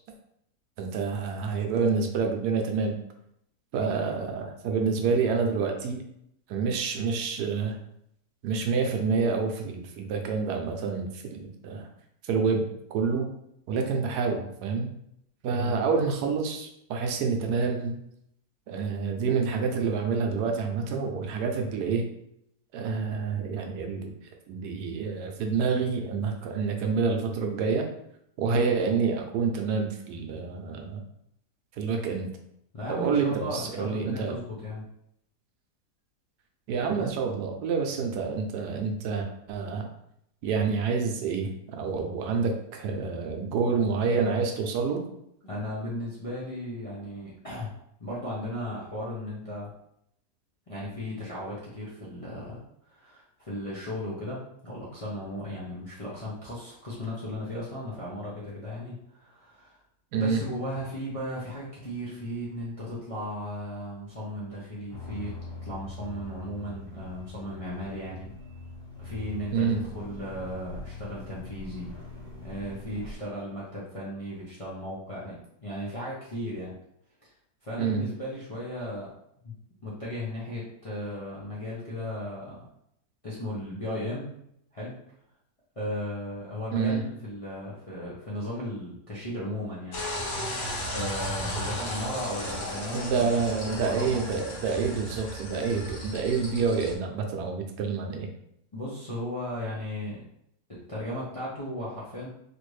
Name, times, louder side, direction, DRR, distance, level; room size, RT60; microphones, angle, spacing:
voice 1, 0.8-3.0 3.7-6.0 6.5-7.8 8.4-11.9 12.2-13.3 13.7-14.9 15.4-17.9 18.7-22.0 22.7-24.1 24.5-27.9 28.4-31.0 31.8-32.3 32.9-34.4 36.7-39.9 40.4-45.0 60.1-60.4 69.5-69.8 77.8-78.1 86.7-87.0 92.9-98.3, right 5 dB, 75° right, 3 dB, 1.1 m, -28 dB
voice 2, 15.5-15.9 32.7-34.8 36.9-37.1 45.4-47.7 48.0-49.7 50.7-52.6 52.9-59.8 60.2-65.3 65.6-68.3 69.0-71.9 72.4-76.7 77.2-77.3 77.6-79.1 79.4-79.5 79.8-82.7 83.2-84.3 84.7-84.9 85.8-90.0 90.9-94.4 98.7-100.2 100.7-102.3, left 1 dB, 60° left, -8 dB, 0.3 m, -36 dB
Small planes airport, 64.9-73.2, left 3 dB, 5° left, 0.7 m, -42 dB
sound 1, 89.9-96.9, equal, 90° left, 1.4 m, -35 dB
3.3 x 2.5 x 3.1 m, 0.75 s
omnidirectional pair, 1.8 m